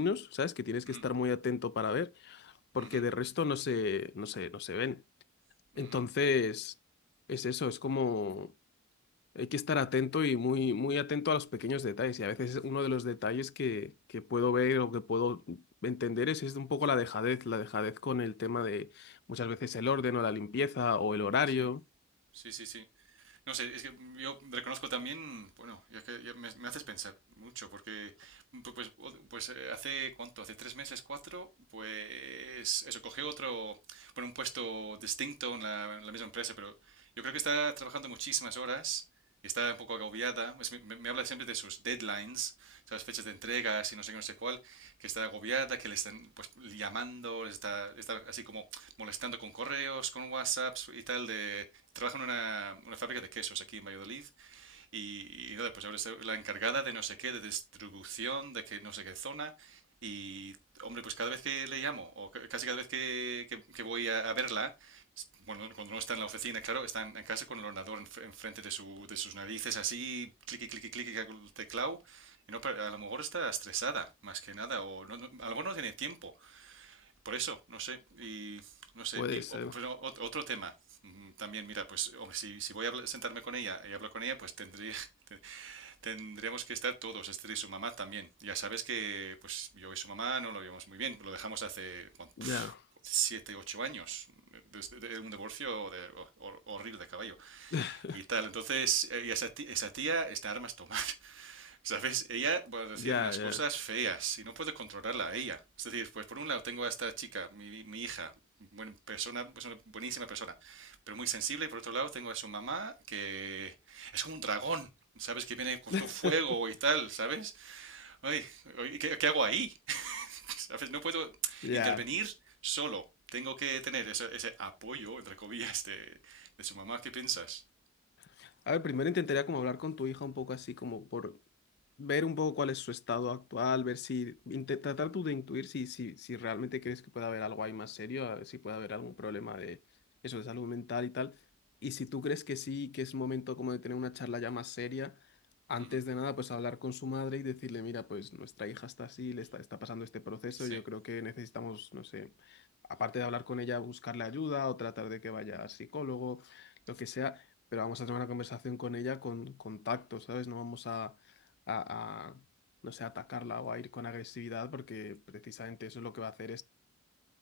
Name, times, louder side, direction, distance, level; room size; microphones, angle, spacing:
voice 1, 0.0-5.0 5.8-6.7 7.3-8.5 9.3-21.8 79.2-79.7 92.4-92.8 97.7-98.2 103.0-103.6 115.9-116.3 121.6-122.0 128.4-131.4 132.0-139.8 140.2-141.4 141.8-145.2 145.7-152.6 152.9-157.4 157.7-161.1 161.7-162.4 162.8-166.6, left 5 dB, 55° left, 0.4 m, -34 dB
voice 2, 22.3-22.9 23.1-31.5 31.7-39.0 39.4-51.7 51.9-92.7 93.0-108.3 108.6-114.9 115.1-123.0 123.3-127.6 145.8-146.0 150.6-150.8, right 5 dB, 70° right, 1.3 m, -38 dB
8.0 x 4.1 x 4.6 m
head